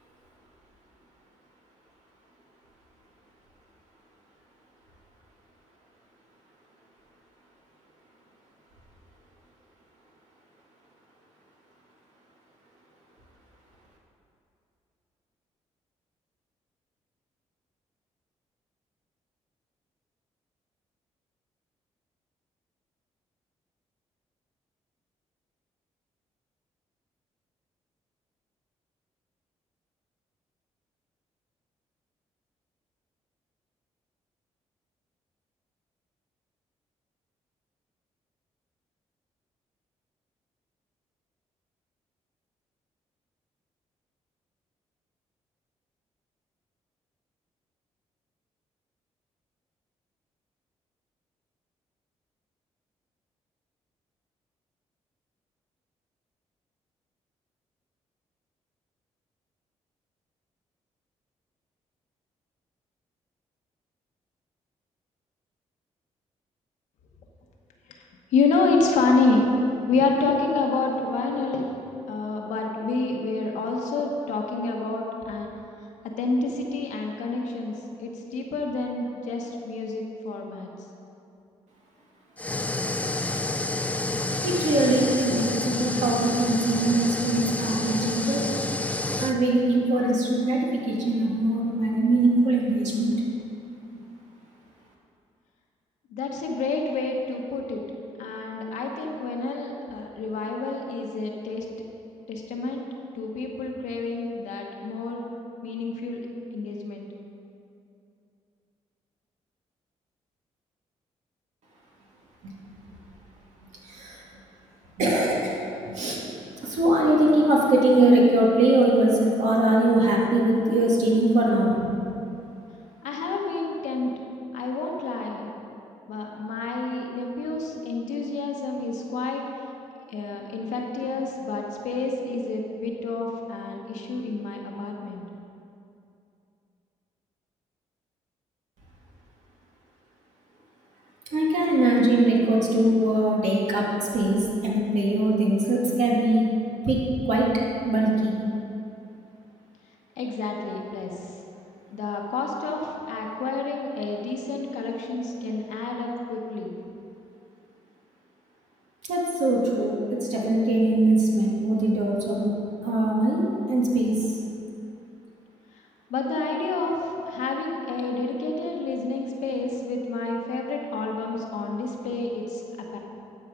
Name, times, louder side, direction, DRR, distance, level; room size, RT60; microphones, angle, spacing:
voice 1, 68.3-69.5 69.9-71.7 72.1-75.5 76.2-80.7 96.1-101.7 102.3-102.8 103.1-105.3 105.6-106.2 106.5-107.1 123.0-124.1 124.5-125.5 126.1-129.4 130.0-135.2 150.2-151.2 151.9-156.8 166.1-172.6 172.9-173.0, left 3 dB, 90° left, 1 dB, 1.0 m, -28 dB
sound 1, 82.4-89.3, left 2 dB, 10° left, 0.5 m, -29 dB
voice 2, 84.4-88.5 89.2-93.2 112.4-112.5 113.8-114.2 115.0-115.6 115.9-121.9 141.3-143.9 144.1-146.5 146.8-147.5 147.8-148.3 159.1-162.5 162.8-164.4, right 1 dB, 75° right, -3 dB, 2.0 m, -22 dB
12.5 x 4.8 x 5.0 m, 2.6 s
cardioid pair, 70°, 12 cm